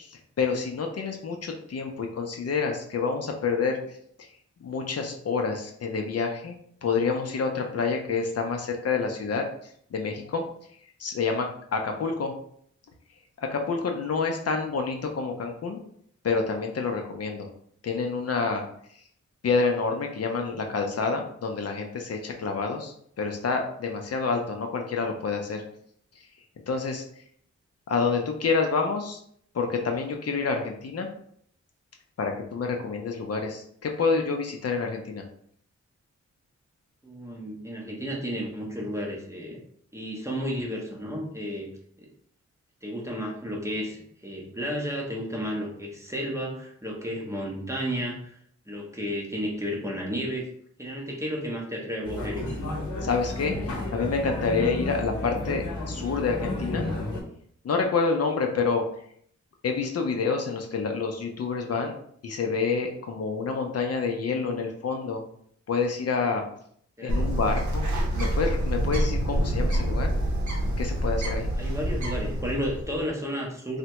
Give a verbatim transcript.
Pero si no tienes mucho tiempo y consideras que vamos a perder muchas horas, eh, de viaje, podríamos ir a otra playa que está más cerca de la ciudad de México. Se llama Acapulco. Acapulco no es tan bonito como Cancún, pero también te lo recomiendo. Tienen una piedra enorme que llaman la Calzada, donde la gente se echa clavados, pero está demasiado alto, no cualquiera lo puede hacer. Entonces, a donde tú quieras vamos, porque también yo quiero ir a Argentina, para que tú me recomiendes lugares. ¿Qué puedo yo visitar en Argentina? Mm, En Argentina tienen muchos lugares eh, y son muy diversos, ¿no? Eh, ¿te gusta más lo que es eh, playa? ¿Te gusta más lo que es selva? ¿Lo que es montaña? ¿Lo que tiene que ver con la nieve? Generalmente, ¿qué es lo que más te atrae a vos, Eric? ¿Sabes qué? A mí me encantaría ir a la parte sur de Argentina. No recuerdo el nombre, pero he visto videos en los que la- los youtubers van y se ve como una montaña de hielo en el fondo. Puedes ir a en un bar. ¿Me puedes, me puedes decir cómo se llama ese lugar? ¿Qué se puede hacer ahí? Hay varios lugares. Por ejemplo, toda la zona sur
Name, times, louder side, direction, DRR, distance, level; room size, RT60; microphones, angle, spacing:
voice 1, 0.0-4.0 4.6-6.6 6.8-9.5 9.9-10.4 11.0-11.5 11.7-12.3 13.4-15.8 16.2-17.5 17.8-18.7 19.4-25.6 26.7-27.0 27.9-29.2 29.5-31.1 32.2-35.2 53.0-56.9 57.6-58.8 59.6-61.9 62.2-65.2 65.7-66.5 67.0-67.9 68.1-70.1 70.8-71.5, left 4 dB, 55° left, 3 dB, 0.5 m, -28 dB
voice 2, 37.0-39.6 39.9-41.7 42.0-42.1 42.8-48.4 48.7-50.5 50.8-52.5 67.0-67.3 71.6-73.8, equal, 10° right, -1 dB, 0.6 m, -32 dB
sound 1, 52.0-57.2, left 2 dB, 85° left, 0.7 m, -32 dB
Bird, 67.1-73.0, right 1 dB, 75° right, 0.7 m, -27 dB
3.3 x 2.1 x 2.8 m, 0.64 s
wide cardioid pair, 125°, 29 cm